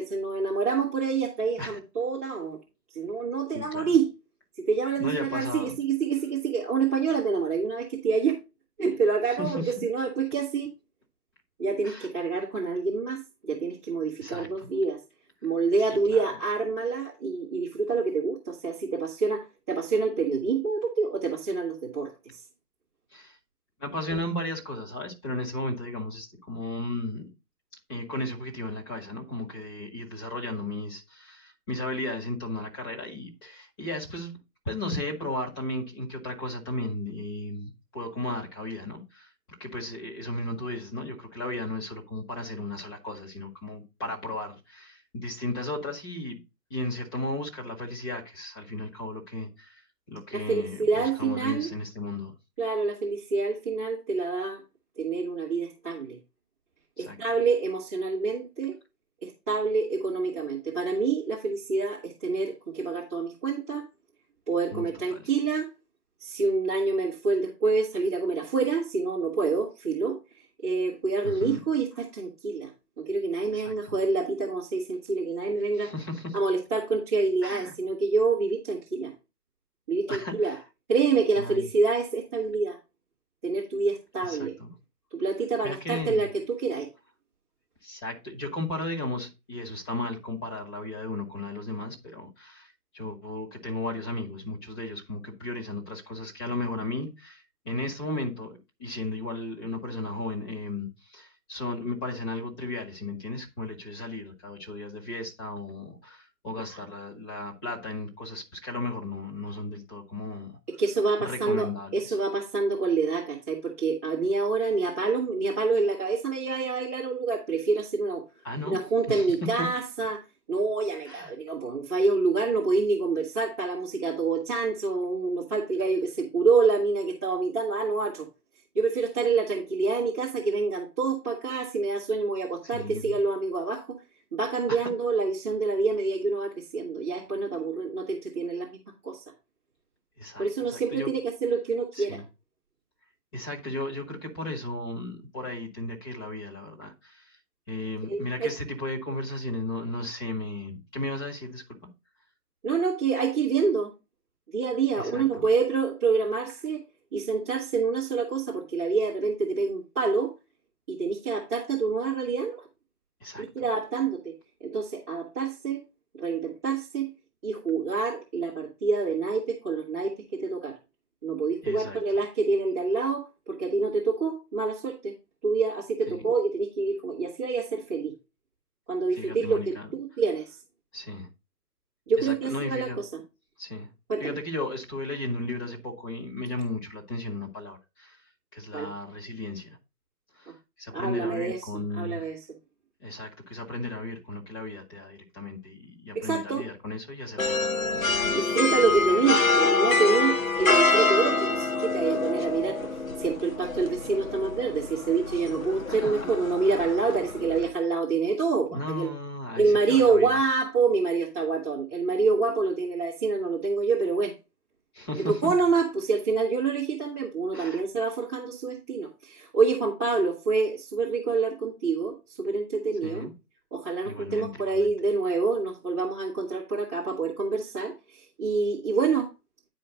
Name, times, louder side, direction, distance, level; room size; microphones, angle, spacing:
voice 1, 0.0-2.6 2.9-4.1 4.6-8.4 8.8-10.7 11.6-15.0 15.4-22.1 50.3-51.7 52.6-54.6 55.0-56.2 57.0-58.8 59.2-63.8 64.5-65.7 66.2-70.2 70.6-72.7 73.0-75.9 76.3-79.1 79.9-80.6 80.9-82.8 83.4-84.5 85.1-86.3 86.6-86.9 110.8-118.2 118.7-120.2 120.5-128.3 128.7-134.0 134.3-138.8 139.0-139.2 140.4-142.2 148.1-148.5 152.6-153.9 154.5-156.8 157.1-160.3 160.9-162.6 163.4-164.3 164.6-165.8 166.2-167.1 167.4-170.7 171.2-175.1 175.4-178.1 178.9-180.6 182.1-183.0 184.1-184.3 188.7-188.9 190.5-190.6 190.9-191.6 191.9-192.4 196.1-196.6 198.3-202.9 203.2-209.1 209.6-214.3 215.2-223.3 223.7-229.3, right 4 dB, 10° right, 1.0 m, -27 dB
voice 2, 3.5-3.9 5.0-5.8 9.2-9.7 11.8-12.1 14.2-14.7 15.8-16.3 23.1-23.4 23.8-27.3 27.9-34.3 34.7-39.3 39.6-46.4 46.7-52.3 57.0-57.2 64.7-65.3 71.2-71.6 73.5-74.0 75.7-76.4 77.4-77.7 80.1-80.6 81.3-81.7 84.2-84.7 85.6-86.3 87.8-110.6 111.2-112.2 118.4-118.8 119.1-119.3 119.6-119.7 121.1-121.3 132.7-133.2 134.7-134.9 140.2-141.1 141.9-142.2 143.3-147.3 147.7-151.6 155.0-155.5 163.2-163.4 171.6-172.0 176.1-176.2 179.1-179.9 180.9-181.3 182.2-183.0 183.6-183.9 184.2-188.2 188.5-189.8 190.4-190.5 190.8-192.2 193.0-198.4 205.9-206.1 208.7-210.4 214.9-215.4 217.5-217.8 223.0-223.3 224.0-224.9, left 2 dB, 15° left, 1.7 m, -35 dB
sound 1, 197.4-207.7, left 3 dB, 60° left, 1.5 m, -26 dB
9.9 x 5.0 x 3.9 m
figure-of-eight pair, 150°, 47 cm